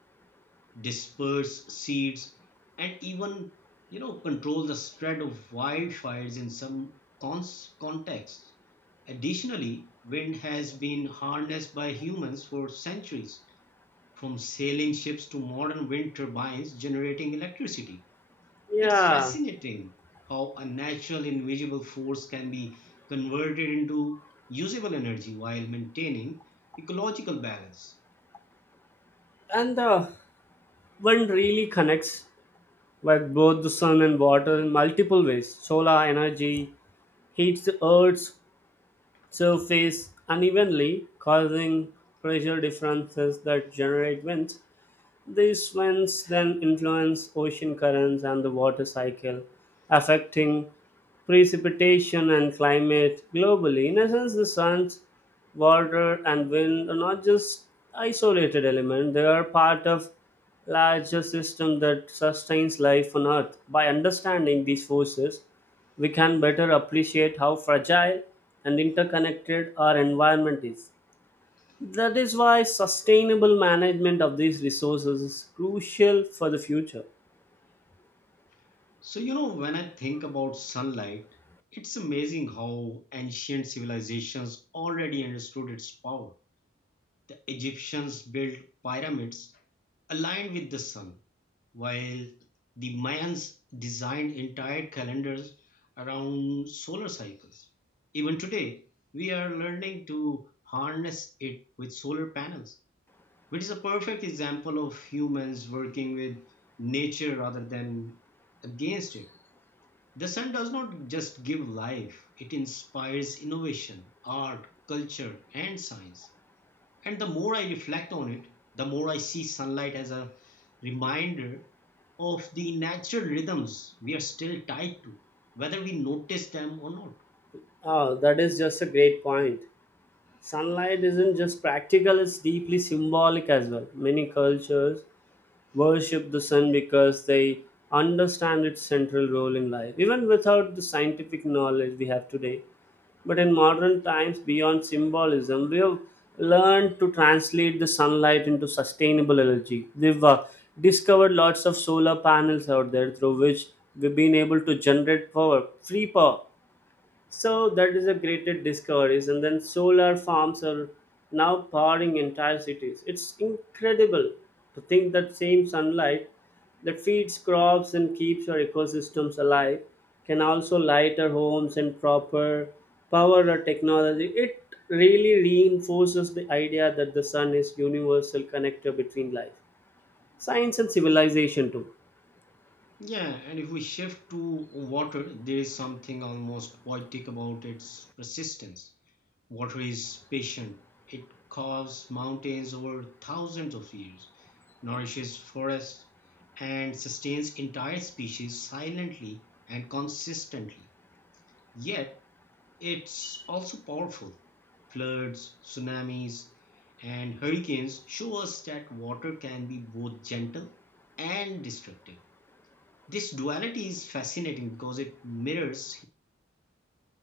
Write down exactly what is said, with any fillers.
disperse seeds, and even you know control the spread of wildfires in some cons- contexts. Additionally, wind has been harnessed by humans for centuries, from sailing ships to modern wind turbines generating electricity. It's Yeah, fascinating how a natural invisible force can be converted into usable energy while maintaining ecological balance. and the wind really connects with both the sun and water in multiple ways. Solar energy heats the Earth's surface unevenly, causing pressure differences that generate winds. These winds then influence ocean currents and the water cycle, affecting precipitation and climate globally. In essence, the sun's water and wind are not just isolated elements, they are part of larger system that sustains life on earth. By understanding these forces, we can better appreciate how fragile and interconnected our environment is. That is why sustainable management of these resources is crucial for the future. So, you know, when I think about sunlight, it's amazing how ancient civilizations already understood its power. The Egyptians built pyramids aligned with the sun, while the Mayans designed entire calendars around solar cycles. Even today, we are learning to harness it with solar panels, which is a perfect example of humans working with nature rather than against it. The sun does not just give life, it inspires innovation, art, culture, and science. And the more I reflect on it, the more I see sunlight as a reminder of the natural rhythms we are still tied to, whether we notice them or not. Oh, that is just a great point. Sunlight isn't just practical, it's deeply symbolic as well. Many cultures worship the sun because they understand its central role in life, even without the scientific knowledge we have today. But in modern times, beyond symbolism, we have learned to translate the sunlight into sustainable energy. We've uh, discovered lots of solar panels out there through which we've been able to generate power, free power. So that is a great discoveries, and then solar farms are now powering entire cities. It's incredible to think that same sunlight that feeds crops and keeps our ecosystems alive can also light our homes and proper power our technology. It really reinforces the idea that the sun is universal connector between life, science and civilization too. Yeah, and if we shift to water, there is something almost poetic about its persistence. Water is patient. It carves mountains over thousands of years, nourishes forests, and sustains entire species silently and consistently. Yet, it's also powerful. Floods, tsunamis, and hurricanes show us that water can be both gentle and destructive. This duality is fascinating because it mirrors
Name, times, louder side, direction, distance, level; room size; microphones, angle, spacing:
voice 1, 0.7-2.3 2.8-3.5 3.9-6.9 7.2-8.5 9.1-13.4 14.2-18.0 18.8-19.9 20.3-24.2 24.5-26.4 26.8-27.9 46.2-46.4 79.0-81.3 81.7-86.3 87.3-89.5 90.1-91.2 91.7-92.4 92.8-95.5 96.0-97.6 98.1-98.8 99.1-102.7 103.5-106.4 106.8-108.2 108.6-109.3 110.1-116.3 117.0-120.6 120.8-121.6 122.2-125.2 125.6-127.1 183.0-188.9 189.5-190.8 191.1-194.3 194.8-196.0 196.6-199.4 199.7-200.8 201.7-202.2 202.8-204.3 204.9-206.5 207.0-210.7 211.2-212.2 213.1-216.0, left 2 dB, 45° left, 1.4 m, -33 dB
voice 2, 18.7-19.3 29.5-30.1 31.0-32.2 33.0-36.7 37.4-38.3 39.3-41.9 42.2-44.5 45.3-49.4 49.9-50.6 51.3-55.0 55.5-57.6 57.9-60.0 60.7-65.4 66.0-68.2 68.6-70.7 71.8-77.0 127.8-129.6 130.5-135.0 135.7-137.6 137.9-142.6 143.2-146.0 146.4-150.4 150.8-153.6 154.0-156.4 157.3-160.9 161.3-164.3 164.9-166.2 166.8-169.8 170.3-172.7 173.1-174.5 174.9-179.5 180.5-181.8, left 1 dB, 10° left, 0.8 m, -23 dB
8.1 x 5.6 x 4.5 m
head